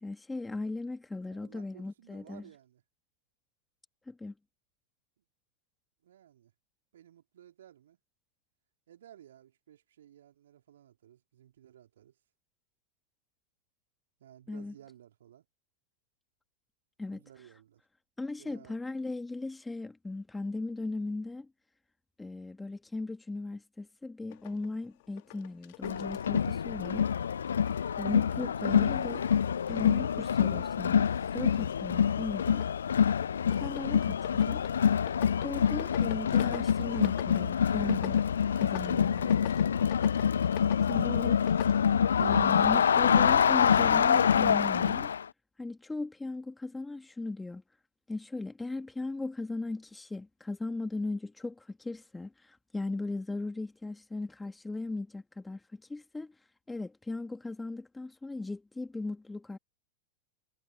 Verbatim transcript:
Ya, şey, aileme kalır, o da beni mutlu Aslında var eder. yani. Tabii. Yani beni mutlu eder mi? Eder ya. Üç beş bir şey yiyenlere falan atarız. Bizimkileri atarız. Yani biraz Evet, yerler falan. evet. Onlar yerler. Ama şey, Ya parayla ilgili şey, ım, pandemi döneminde e, böyle Cambridge Üniversitesi bir online eğitim veriyordu. Orada arkadaşa soruyor. E, mutlulukla ilgili bir online kurs veriyor sana. Dört haftaydı neydi? Ben de ona katıldım. Orada e, bir araştırma yapıyor. Yardım kazanarak işte. Sonra böyle e, mutluluğun en üzerinde puanlıyor. Hani çoğu piyango kazanan şunu diyor. Ya şöyle, eğer piyango kazanan kişi kazanmadan önce çok fakirse, yani böyle zaruri ihtiyaçlarını karşılayamayacak kadar fakirse, evet, piyango kazandıktan sonra ciddi bir mutluluk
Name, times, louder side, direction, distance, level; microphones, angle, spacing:
voice 1, 0.0-2.4 4.1-4.3 14.5-14.7 17.0-17.2 18.2-21.5 22.2-27.1 28.0-29.3 29.7-31.1 31.3-32.6 33.6-34.6 35.4-38.2 38.5-39.5 40.9-41.4 42.2-45.1 45.6-47.6 48.1-56.3 56.7-59.6, left 2 dB, 10° left, 2.8 m, -37 dB
voice 2, 1.2-2.8 6.0-6.5 6.9-8.0 8.9-12.2 14.2-15.5 17.1-17.8 18.4-18.8, right 11 dB, 60° right, 4.0 m, -56 dB
sound 1, 24.3-27.9 28.1-41.8, left 24 dB, 50° left, 2.3 m, -46 dB
Crowd, 25.8-45.2, left 7 dB, 70° left, 0.4 m, -26 dB
figure-of-eight pair, 90°, 0 cm